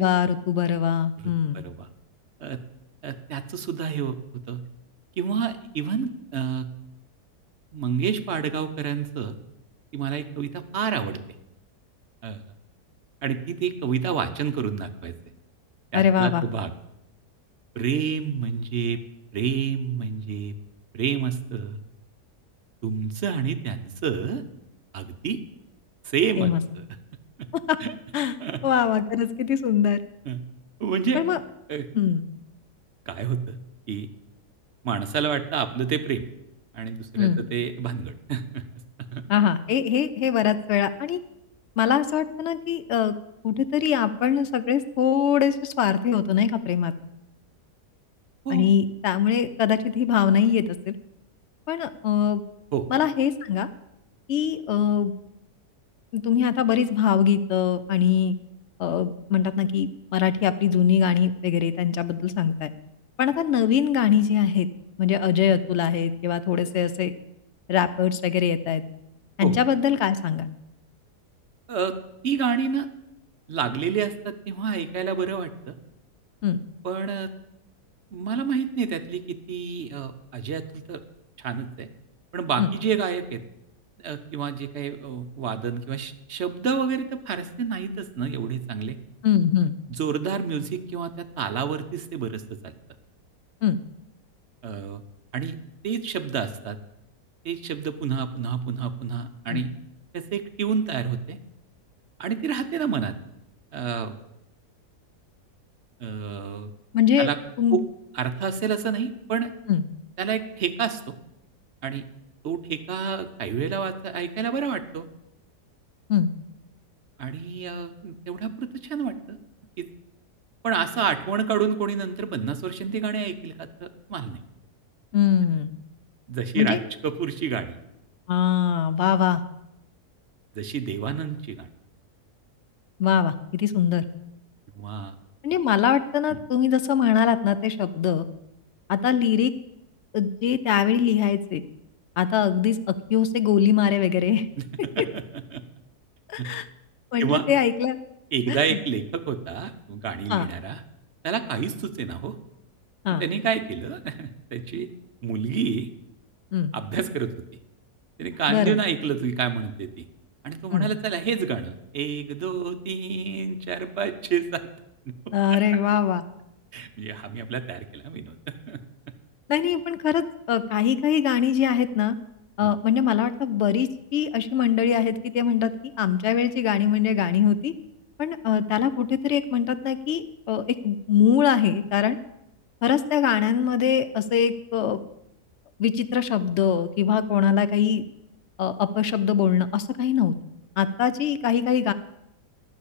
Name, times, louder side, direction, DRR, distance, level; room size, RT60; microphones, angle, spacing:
voice 1, 0.0-1.6 15.9-16.4 26.4-26.6 27.7-27.8 28.1-28.4 28.6-30.0 31.1-31.4 31.9-32.2 37.2-37.4 39.3-41.2 41.8-43.1 43.4-46.9 48.5-50.9 51.7-52.4 52.9-53.7 54.3-55.1 56.1-58.4 58.8-62.7 63.2-64.7 65.0-67.1 67.7-68.8 69.4-70.5 76.4-76.6 82.6-82.7 89.2-89.7 93.6-93.8 99.5-99.6 106.9-107.3 107.6-107.8 109.7-109.8 116.1-116.3 125.1-125.7 126.6-126.8 128.3-129.4 133.0-134.0 135.4-138.3 138.9-139.5 140.1-141.6 142.2-144.4 146.3-146.7 147.1-148.0 148.5-148.8 150.3-150.5 153.0-153.2 156.5-156.7 158.5-158.8 160.7-160.9 165.3-166.2 169.5-172.2 172.6-177.7 178.2-182.2 182.8-185.0 185.8-188.0 188.6-190.4 190.8-191.9, left 9 dB, 75° left, 14 dB, 0.6 m, -22 dB
voice 2, 3.0-4.6 5.2-6.7 7.7-9.4 9.9-11.2 12.2-12.4 13.2-15.1 15.9-16.7 17.8-19.0 19.3-20.5 20.9-21.8 22.8-24.4 24.9-25.4 26.0-26.5 26.8-26.9 27.8-27.9 28.4-28.6 30.3-30.4 30.8-31.2 31.7-31.9 33.1-33.6 33.9-34.1 34.8-36.2 36.7-38.6 39.1-39.2 48.4-48.7 52.7-52.9 69.4-69.6 71.7-72.0 72.2-72.9 73.5-75.8 76.8-77.3 78.1-81.0 81.4-81.9 82.3-83.4 84.0-89.0 89.9-92.7 94.6-95.0 95.3-95.6 95.8-96.8 97.4-99.7 100.1-101.4 102.2-103.2 103.7-104.2 106.0-106.7 107.2-107.4 107.7-107.8 108.1-109.5 110.2-111.2 111.8-112.0 112.4-115.1 117.2-119.4 119.8-119.9 120.6-124.4 126.3-127.8 130.6-131.7 134.8-135.1 136.3-136.4 145.0-145.6 146.4-146.5 147.2-147.5 148.3-150.8 151.2-152.4 153.1-154.9 155.2-155.9 156.7-157.3 158.2-160.0 160.4-164.6 165.1-165.3 166.7-168.8 172.6-172.7, right 7 dB, 55° right, 10 dB, 0.8 m, -28 dB
12.5 x 6.3 x 8.4 m, 0.84 s
omnidirectional pair, 1.8 m